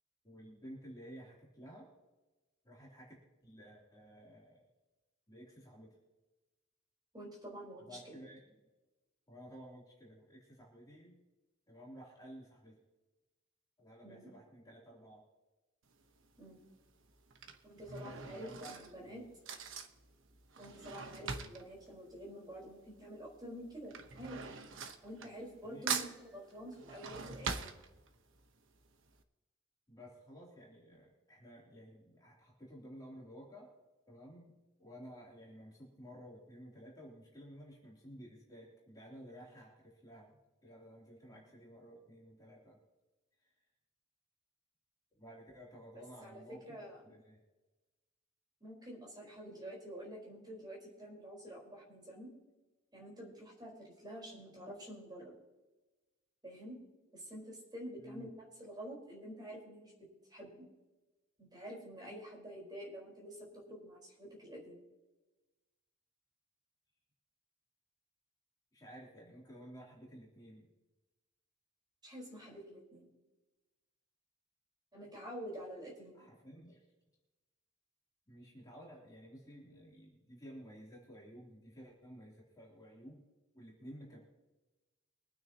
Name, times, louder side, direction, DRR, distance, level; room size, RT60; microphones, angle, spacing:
voice 1, 0.2-1.9 2.6-4.7 5.3-6.0 7.8-8.4 9.3-11.2 11.7-12.8 13.8-15.2 18.0-19.3 25.2-25.3 25.6-25.9 29.9-33.7 34.1-34.5 34.8-42.8 43.4-43.5 45.2-46.6 47.0-47.4 58.0-58.3 68.7-70.7 76.1-76.9 78.3-83.2 83.5-84.2, equal, 20° left, -4 dB, 3.2 m, -53 dB
voice 2, 7.1-8.2 14.0-14.3 16.4-16.6 17.6-19.2 20.6-24.6 25.0-27.7 41.3-41.4 46.2-47.2 48.6-52.3 52.9-55.3 56.4-56.8 57.1-58.3 58.6-59.9 60.3-60.7 61.4-64.8 72.0-73.1 74.9-76.2, equal, 20° right, -2 dB, 4.4 m, -48 dB
Drawer open or close / Cutlery silverware, 15.9-16.3 17.1-23.0 23.2-25.6 25.9-28.4 28.8-28.9 29.1-29.2, right 5 dB, 65° right, 1.1 m, -43 dB
24.0 x 9.2 x 2.9 m, 1.1 s
head